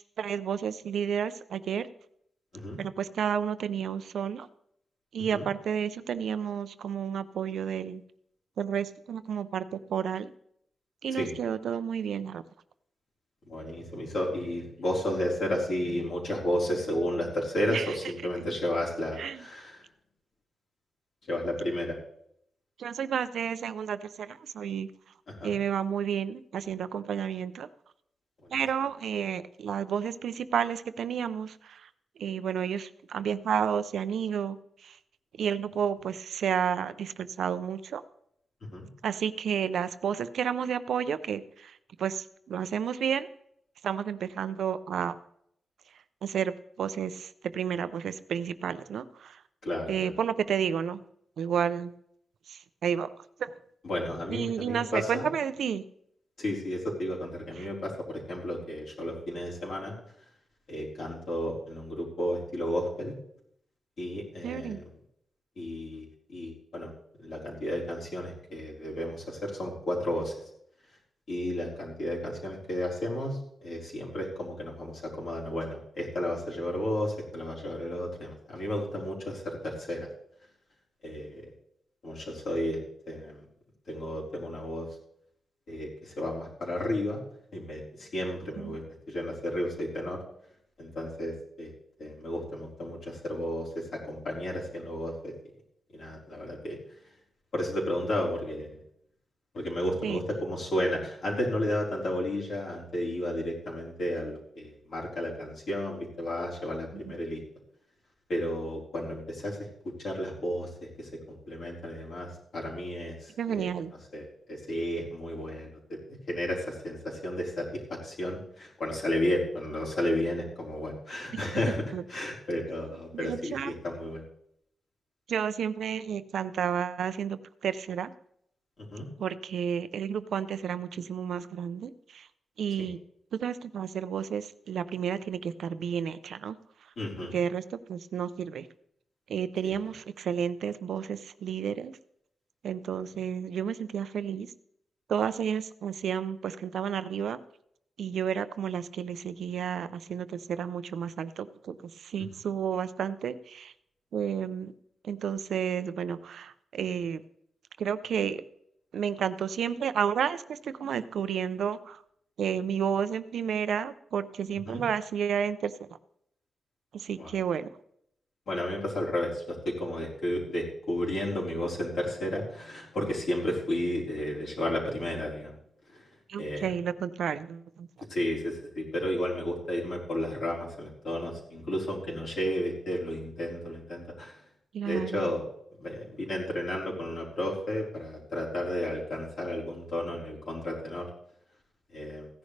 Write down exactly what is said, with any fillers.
tres voces líderes ayer, uh-huh. pero pues cada uno tenía un solo. Y uh-huh. aparte de eso teníamos como un apoyo del, del resto, como parte coral. Y nos sí. quedó todo muy bien, la verdad. Buenísimo. ¿Y vos sos de hacer así muchas voces según las terceras o simplemente llevas la, llevas la primera? Yo soy más de segunda, tercera. Soy, eh, me va muy bien haciendo acompañamiento. Pero eh, las voces principales que teníamos, eh, bueno, ellos han viajado, se han ido y el grupo pues se ha dispersado mucho. Uh-huh. Así que las voces que éramos de apoyo, que pues lo hacemos bien, estamos empezando a hacer voces de primera, voces principales, ¿no? Claro. Eh, por lo que te digo, ¿no? Igual, ahí vamos. Bueno, a mí, y, a mí y no sé, pasa... cuéntame de ti. Sí, sí, eso te iba a contar, que a mí me pasa, por ejemplo, que yo los fines de semana eh, canto en un grupo estilo gospel y, eh, y, y, bueno, la cantidad de canciones que debemos hacer son cuatro voces. Y la cantidad de canciones que hacemos eh, siempre es como que nos vamos acomodando. Bueno, esta la vas a llevar vos, esta la va a llevar el otro. A mí me gusta mucho hacer terceras. Eh, como yo soy, este, tengo, tengo una voz eh, que se va más para arriba y me, siempre me voy yendo hacia arriba, soy tenor. Entonces este, me gusta, me gusta mucho hacer voces, acompañar haciendo voces y, y nada, la verdad que por eso te preguntaba, porque... Porque me gusta, sí. me gusta cómo suena. Antes no le daba tanta bolilla, antes iba directamente a lo que marca la canción, viste, va, lleva la primera y listo. Pero cuando empezás a escuchar las voces que se complementan y demás, para mí es... Es genial. Eh, no sé, es, sí, es muy bueno. Te, te genera esa sensación de satisfacción cuando sale bien. Cuando no sale bien es como, bueno. pero pero sí, sí, está muy bueno. Yo siempre cantaba haciendo tercera. Porque el grupo antes era muchísimo más grande y sí. tú sabes que para hacer voces la primera tiene que estar bien hecha, ¿no? Uh-huh. Que de resto pues no sirve. Eh, teníamos excelentes voces líderes, entonces yo me sentía feliz. Todas ellas hacían, pues cantaban arriba y yo era como las que le seguía haciendo tercera mucho más alto, porque pues, sí uh-huh. subo bastante. Eh, entonces, bueno, eh, creo que me encantó siempre. Ahora es que estoy como descubriendo eh, mi voz en primera, porque siempre uh-huh. lo hacía en tercera. Así bueno. que bueno. Bueno, a mí me pasa al revés. Yo estoy como descubriendo mi voz en tercera, porque siempre fui de, de llevar la primera, digamos. Ok, eh, lo contrario. Sí, sí, sí, sí, pero igual me gusta irme por las ramas en los tonos, incluso aunque no llegue, ¿viste? Lo intento, lo intento. Claro. De hecho... vine entrenando con una profe para tratar de alcanzar algún tono en el contratenor. Eh,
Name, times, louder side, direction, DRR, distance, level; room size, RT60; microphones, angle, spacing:
voice 1, 0.0-1.9 2.8-4.5 5.1-8.0 8.6-10.3 11.0-12.4 17.7-17.9 19.2-19.4 22.8-24.9 25.4-27.7 28.5-31.9 32.2-35.0 35.4-38.0 39.0-43.3 43.8-45.2 46.2-49.4 49.9-51.0 51.4-51.9 52.5-53.1 53.4-53.5 54.3-55.8 57.6-57.7 64.4-64.8 88.6-88.8 100.0-100.2 113.4-113.9 121.3-121.4 121.9-122.0 123.1-123.7 125.3-128.1 129.2-132.3 132.6-133.0 133.3-136.6 137.3-137.6 137.9-138.7 139.3-142.0 142.6-144.5 145.1-147.4 148.0-153.7 154.1-154.7 155.0-157.2 157.8-158.4 158.9-162.0 162.4-165.7 166.9-167.7 176.3-177.9 184.7-185.3, right 8 dB, 80° right, 13 dB, 0.6 m, -31 dB
voice 2, 13.5-19.8 21.3-22.0 25.3-25.5 28.4-28.5 38.6-38.9 49.6-50.1 53.8-55.3 56.4-59.9 60.7-63.1 64.0-64.9 65.6-66.9 67.2-70.5 71.3-80.1 81.0-81.5 82.0-83.4 83.9-84.9 85.7-87.2 87.5-90.2 90.8-91.7 92.0-95.3 95.9-96.8 97.5-98.8 99.5-107.4 108.3-113.7 114.1-116.0 116.3-124.2 128.8-129.1 132.8-132.9 137.0-137.4 139.6-139.7 152.2-152.3 164.7-164.8 167.1-167.3 168.5-175.5 175.9-176.0 176.4-176.7 178.1-184.4 184.8-185.4 185.8-191.1 191.9-192.3, left 1 dB, 55° left, -3 dB, 4.2 m, -33 dB
16.0 x 10.5 x 3.3 m, 0.71 s
wide cardioid pair, 175°, 0 cm